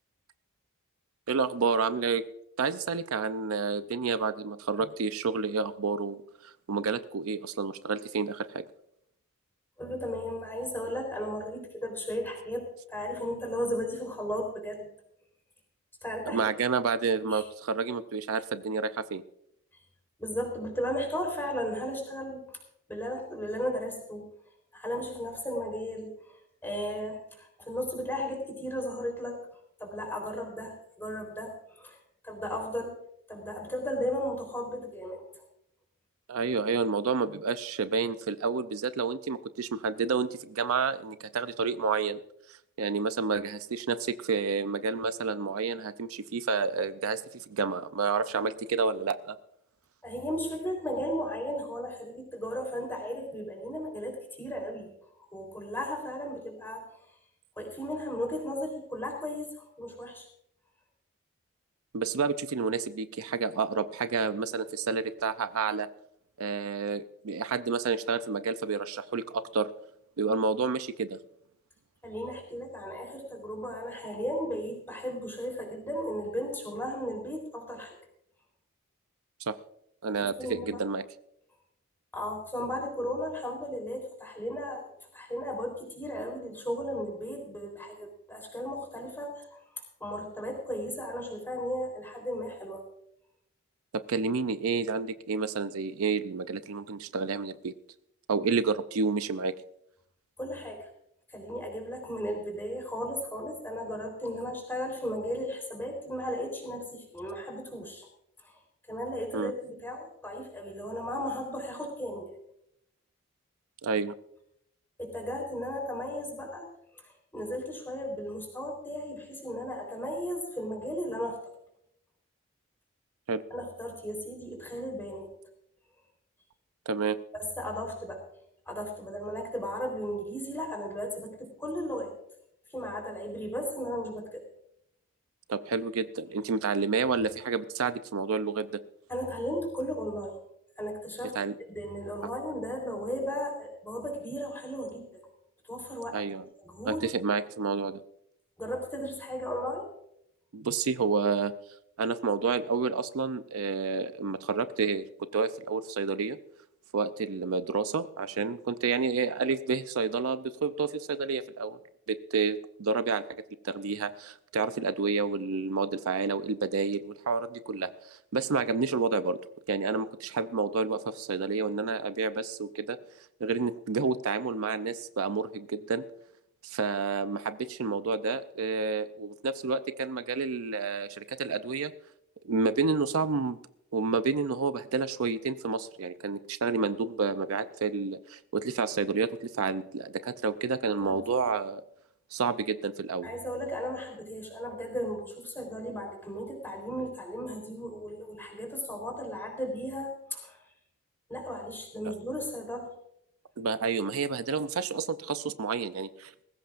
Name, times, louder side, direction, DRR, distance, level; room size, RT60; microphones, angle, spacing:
voice 1, 1.3-2.3 2.6-8.6 16.3-19.2 36.3-42.2 42.8-49.4 61.9-65.9 66.4-69.7 70.2-71.2 79.5-79.6 80.0-81.0 93.9-97.7 98.3-99.5 109.3-109.5 113.8-114.1 123.3-123.4 126.9-127.2 135.5-138.8 141.3-141.5 146.1-146.4 146.8-148.0 150.5-151.5 152.0-155.1 155.3-156.4 156.9-161.8 162.1-169.4 169.7-173.0 173.4-176.0 176.6-181.9 182.4-183.6 183.9-191.8 192.3-193.3 202.0-202.1 203.6-206.4, right 5 dB, 75° right, 12 dB, 0.6 m, -29 dB
voice 2, 9.8-14.9 16.0-16.4 17.3-17.4 20.2-22.4 22.9-24.3 24.7-26.3 26.6-29.4 29.8-32.0 32.2-32.9 33.3-35.2 50.0-54.9 55.3-56.9 57.6-60.3 72.0-78.0 80.1-80.8 82.1-84.9 85.1-92.8 100.4-100.9 101.3-108.1 108.4-108.5 108.9-112.3 115.0-116.7 117.0-121.4 123.5-125.3 127.4-128.2 128.7-132.1 132.7-134.4 139.1-140.4 140.8-145.0 145.7-146.2 146.7-147.0 148.6-149.9 191.0-191.5 193.2-200.6 201.3-202.9, equal, 10° left, 1 dB, 3.8 m, -35 dB
20.0 x 16.0 x 2.5 m, 0.75 s
head